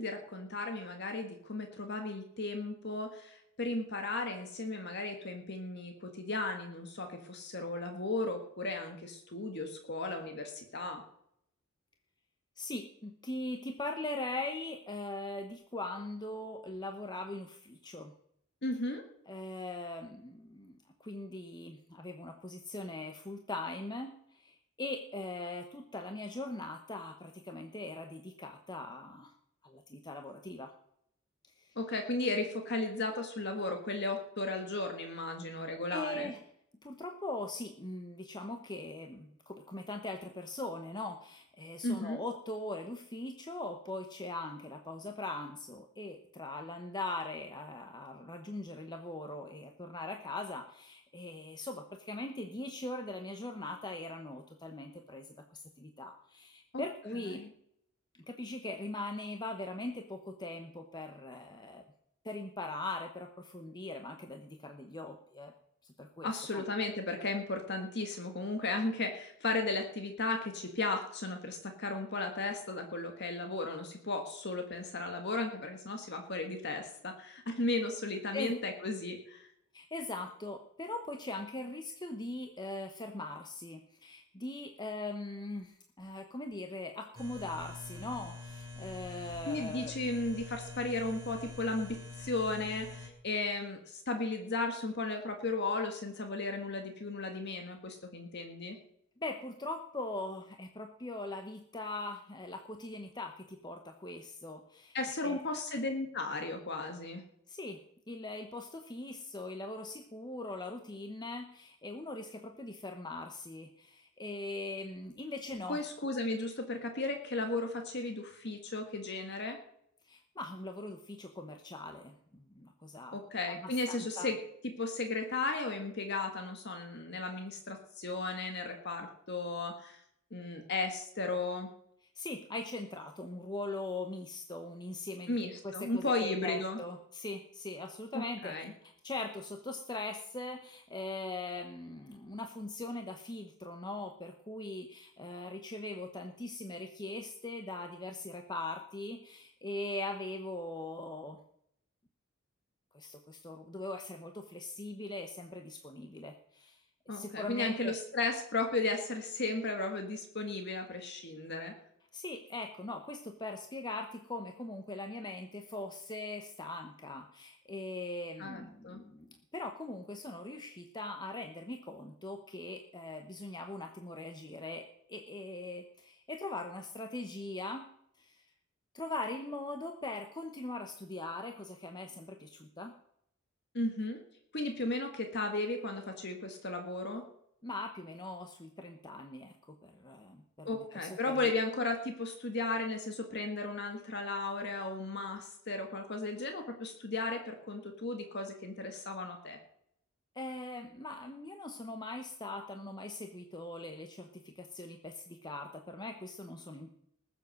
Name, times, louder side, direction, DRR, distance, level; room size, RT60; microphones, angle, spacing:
voice 1, 0.0-11.0 18.6-19.0 31.7-36.3 41.8-42.2 56.7-56.8 57.3-57.5 66.2-79.5 89.5-98.8 104.9-107.2 115.7-119.6 123.1-124.4 124.6-130.0 130.3-131.7 135.3-136.8 138.1-138.7 157.1-161.7 168.4-169.0 183.7-184.2 184.5-187.2 190.6-199.6, left 2 dB, 55° left, 5 dB, 1.6 m, -35 dB
voice 2, 12.6-18.1 19.3-29.3 29.6-30.7 31.6-31.8 35.9-36.4 36.8-57.4 58.3-61.8 62.2-65.5 65.8-66.6 78.3-78.5 79.7-89.9 99.2-105.0 105.2-105.4 107.5-107.8 108.1-115.8 120.0-123.2 123.5-124.3 132.1-135.4 135.6-138.6 138.8-151.4 152.9-157.9 162.1-177.9 178.2-178.5 178.9-182.9 187.6-191.6 200.3-206.9, left 2 dB, 20° left, 5 dB, 1.0 m, -41 dB
sound 1, 87.2-93.1, left 3 dB, 15° right, 3.4 m, -46 dB
19.5 x 7.3 x 6.5 m, 0.73 s
head